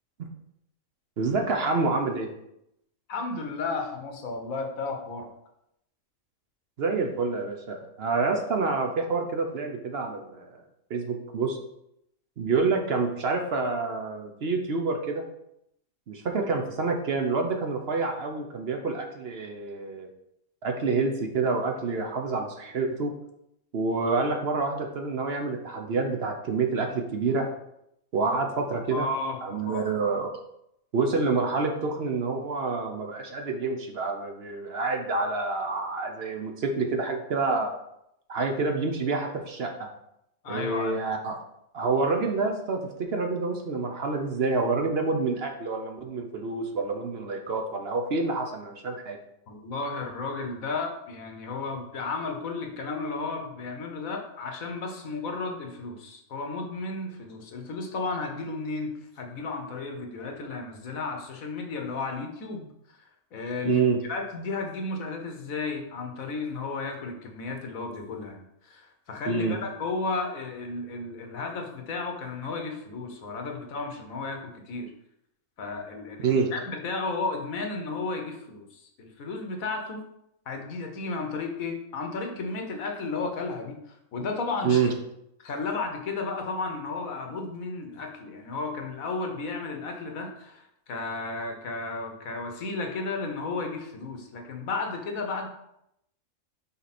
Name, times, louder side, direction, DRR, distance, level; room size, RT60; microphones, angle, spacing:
voice 1, 1.2-2.3 6.8-10.6 10.9-11.6 12.4-15.2 16.1-20.1 20.6-23.1 23.7-27.5 28.1-29.1 29.4-30.3 30.9-37.7 38.3-39.9 40.5-41.4 41.7-49.2 63.6-64.0 69.3-69.6 76.2-76.5 84.6-84.9, right 4 dB, 55° right, 4 dB, 0.9 m, -27 dB
voice 2, 3.1-5.3 28.9-29.8 40.4-40.9 49.5-63.0 63.3-63.8 64.1-74.9 75.6-80.0 80.5-84.8 85.4-90.6 90.9-95.5, left 3 dB, 85° left, 3 dB, 1.4 m, -33 dB
5.6 x 4.5 x 4.2 m, 0.79 s
omnidirectional pair, 1.4 m